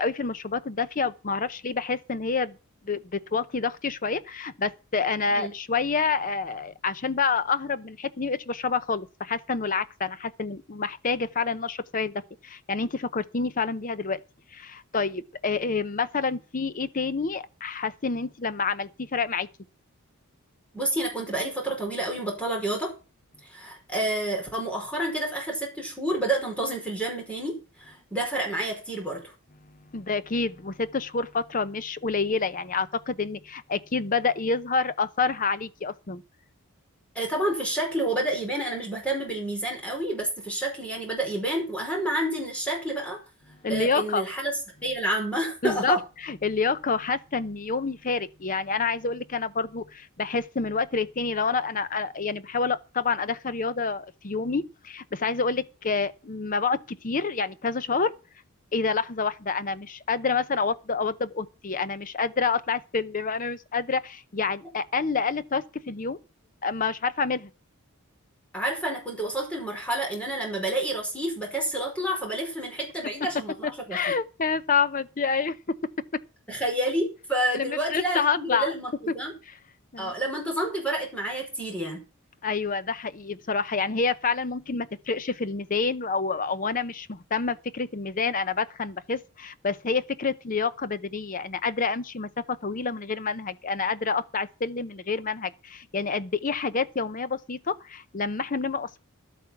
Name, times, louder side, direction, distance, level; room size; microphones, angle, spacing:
voice 1, 0.0-2.6 2.8-14.2 14.5-19.5 29.9-36.2 43.6-44.2 45.6-46.0 46.2-58.1 58.7-66.2 66.6-67.5 73.6-75.6 77.5-78.7 79.1-79.2 79.5-79.6 79.9-80.1 82.4-99.0, left 4 dB, 35° left, 0.7 m, -28 dB
voice 2, 20.7-22.9 23.4-29.3 37.1-43.2 43.7-44.5 44.8-46.0 68.5-74.0 76.5-79.3 80.0-82.0, right 1 dB, 5° left, 4.9 m, -29 dB
12.0 x 8.5 x 5.9 m
head